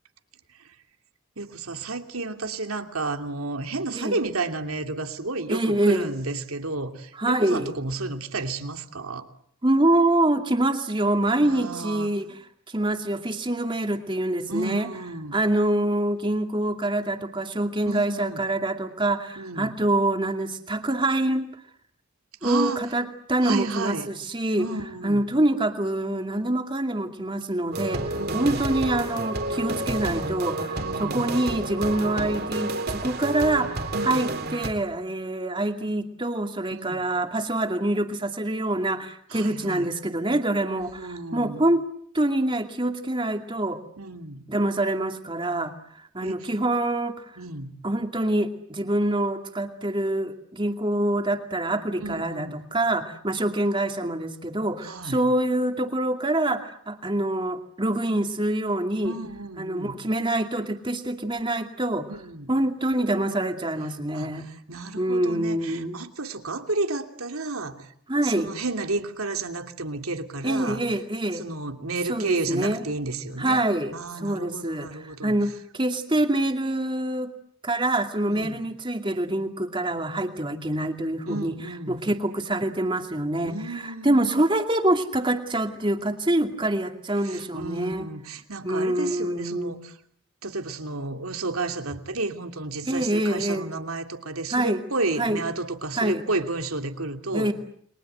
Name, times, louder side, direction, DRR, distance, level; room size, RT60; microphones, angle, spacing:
voice 1, 1.4-9.3 11.4-12.1 14.5-15.4 17.8-18.4 19.4-19.7 22.4-22.8 23.4-24.1 24.6-25.2 28.1-28.6 30.8-31.2 33.9-34.3 36.7-37.0 39.3-39.9 40.7-41.6 44.0-44.4 46.2-46.5 47.4-47.7 52.0-52.6 54.8-55.2 59.0-60.0 62.1-62.5 64.1-67.9 68.2-70.8 71.3-75.4 78.3-78.6 81.2-82.0 83.4-84.4 87.2-90.0 90.4-97.5, right 3 dB, 85° right, 6 dB, 2.9 m, -32 dB
voice 2, 5.5-6.1 7.2-7.7 9.6-12.4 12.7-14.9 15.3-21.5 22.4-24.7 25.0-41.8 42.1-43.8 44.5-45.7 46.1-47.2 47.8-59.1 59.6-62.1 62.5-64.5 64.9-65.9 68.1-68.5 70.4-71.4 72.1-72.8 73.4-73.9 74.2-77.3 77.6-81.5 81.9-83.5 84.0-88.1 88.6-89.8 92.9-93.7 94.5-94.8 95.2-95.4 96.0-96.2 97.3-97.5, right 1 dB, 20° right, 6 dB, 2.4 m, -25 dB
sound 1, 27.7-34.7, right 2 dB, 45° right, 3.4 m, -30 dB
30.0 x 23.0 x 8.1 m, 0.65 s
head